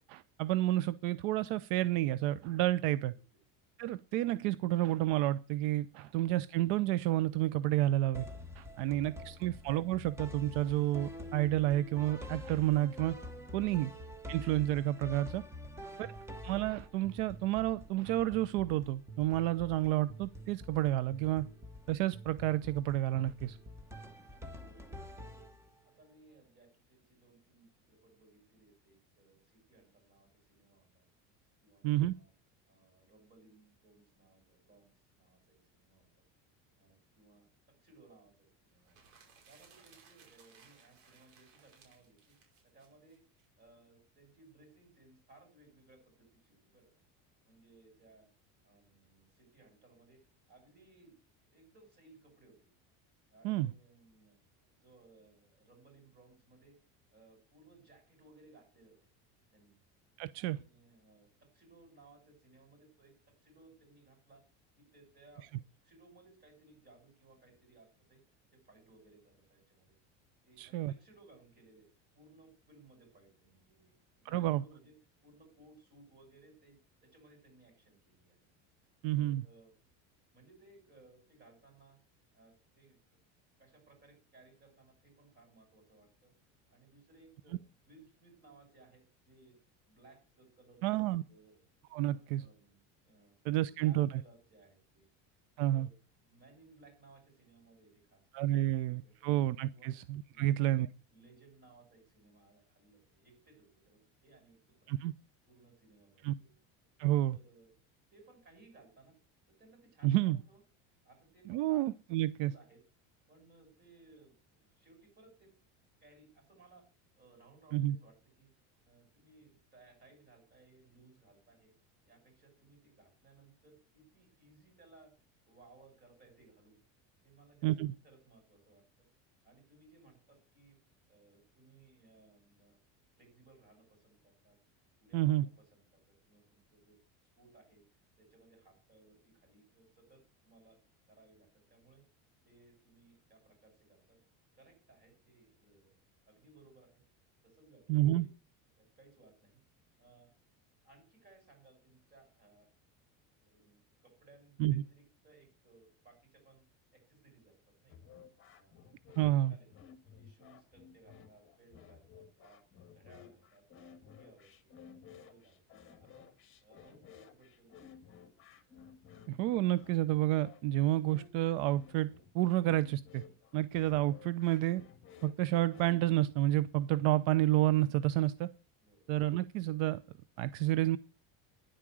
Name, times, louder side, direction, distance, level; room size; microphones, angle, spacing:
voice 1, 0.1-3.1 3.8-8.3 8.6-13.2 13.5-13.9 14.3-15.4 16.4-21.5 21.9-23.6 31.8-32.1 53.4-53.7 60.2-60.6 70.6-70.9 74.3-74.6 79.0-79.4 90.8-91.2 91.9-92.4 93.4-94.1 95.6-95.9 98.3-100.9 104.9-105.1 106.2-106.3 107.0-107.4 110.0-110.4 111.5-112.5 117.7-118.0 127.6-127.9 135.1-135.5 147.9-148.3 154.6-154.8 159.2-159.5 169.3-173.2 173.5-174.8 175.2-178.5 179.1-180.0 180.4-181.0, right 15 dB, 75° right, 0.6 m, -30 dB
In Other News, 8.1-26.0, left 1 dB, 5° right, 1.1 m, -47 dB
voice 2, 8.7-9.4 13.7-13.8 15.6-16.0 24.3-25.5 25.8-31.0 31.6-32.3 32.6-36.2 36.8-37.5 37.8-39.1 39.5-42.3 42.6-43.2 43.6-46.9 47.4-48.3 48.6-50.2 50.5-52.7 53.3-54.4 54.7-56.7 57.1-59.1 59.5-59.8 60.4-63.1 63.4-64.4 64.8-68.2 68.5-70.0 70.4-71.9 72.1-73.9 74.2-74.9 75.2-78.4 78.9-79.9 80.3-82.0 82.3-83.0 83.6-86.3 86.7-89.5 89.8-91.0 91.3-91.7 92.1-95.1 95.7-96.0 96.2-98.2 98.5-99.3 99.7-99.9 100.3-105.0 105.5-106.5 107.3-107.8 108.1-109.2 109.5-110.6 111.0-111.9 112.2-112.8 113.3-115.5 116.0-116.9 117.1-118.5 118.8-121.7 122.0-125.2 125.4-126.8 127.2-127.7 128.0-129.1 129.4-130.8 131.1-132.8 133.1-134.6 135.0-137.0 137.4-137.8 138.2-140.8 141.1-142.0 142.4-144.2 144.6-145.9 146.2-147.0 147.4-148.3 148.8-149.6 150.0-150.3 150.8-152.7 153.4-156.6 156.9-157.5 157.8-157.9 158.5-158.8 159.1-159.7 160.0-162.6 162.9-166.3 166.6-168.1 168.7-168.8 178.8-179.1, right 3 dB, 25° right, 6.2 m, -62 dB
sound 1, 38.8-43.5, right 6 dB, 90° right, 5.6 m, -62 dB
sound 2, 157.9-176.0, left 8 dB, 30° left, 1.8 m, -56 dB
10.5 x 8.6 x 6.1 m
cardioid pair, 155°, 38 cm